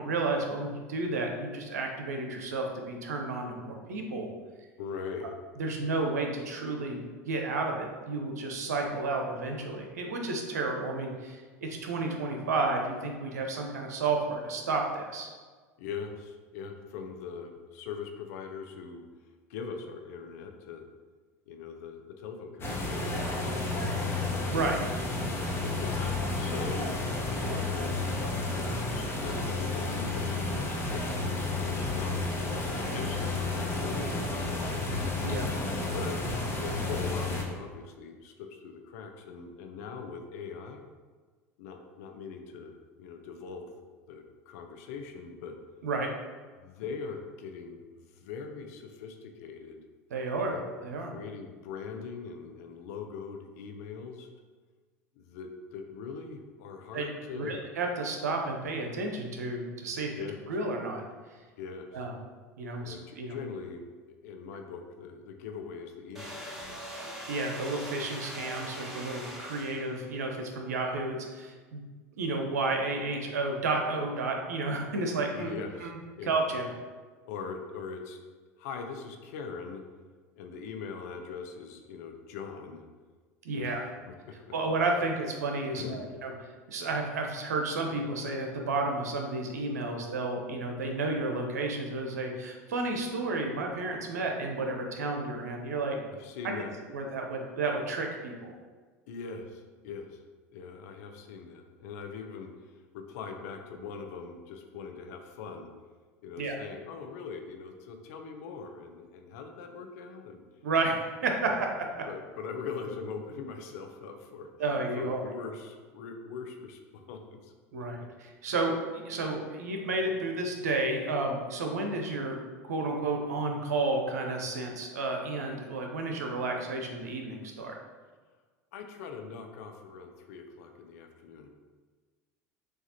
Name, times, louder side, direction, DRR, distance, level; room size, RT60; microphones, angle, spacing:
voice 1, 0.0-4.3 5.6-15.3 24.5-24.8 35.2-35.5 45.8-46.1 50.1-50.6 50.8-51.1 56.9-57.0 57.3-60.1 60.5-61.0 61.3-61.4 61.9-62.1 62.6-63.4 67.3-71.8 72.2-75.5 75.8-76.7 83.4-83.8 84.5-86.3 86.7-96.0 96.9-98.6 106.4-106.6 110.6-111.5 111.8-112.1 114.6-115.2 117.7-122.4 122.6-127.8, right 3 dB, 85° right, 2 dB, 0.7 m, -32 dB
voice 2, 4.8-5.3 15.8-19.0 19.5-20.9 21.5-24.2 25.3-28.1 28.5-31.3 31.6-34.7 35.9-36.2 36.6-40.9 41.6-43.7 44.1-45.6 46.6-49.8 50.4-50.6 51.0-54.3 55.2-57.6 60.2-60.4 61.6-62.1 62.8-63.8 64.2-67.0 75.3-75.9 76.2-76.4 77.2-78.2 78.6-79.8 80.4-82.8 83.5-84.1 85.6-86.1 96.2-96.7 99.1-100.2 100.5-102.5 102.9-105.7 106.2-110.4 111.5-111.6 112.1-117.5 118.0-118.1 118.4-118.5 128.7-131.5, left 5 dB, 70° left, 4 dB, 0.6 m, -41 dB
sound 1, 22.6-37.4, left 2 dB, 30° left, 1.0 m, -31 dB
sound 2, 66.1-70.2, equal, 5° right, 1.3 m, -41 dB
6.4 x 2.4 x 2.7 m, 1.4 s
hypercardioid pair, 90°, 8 cm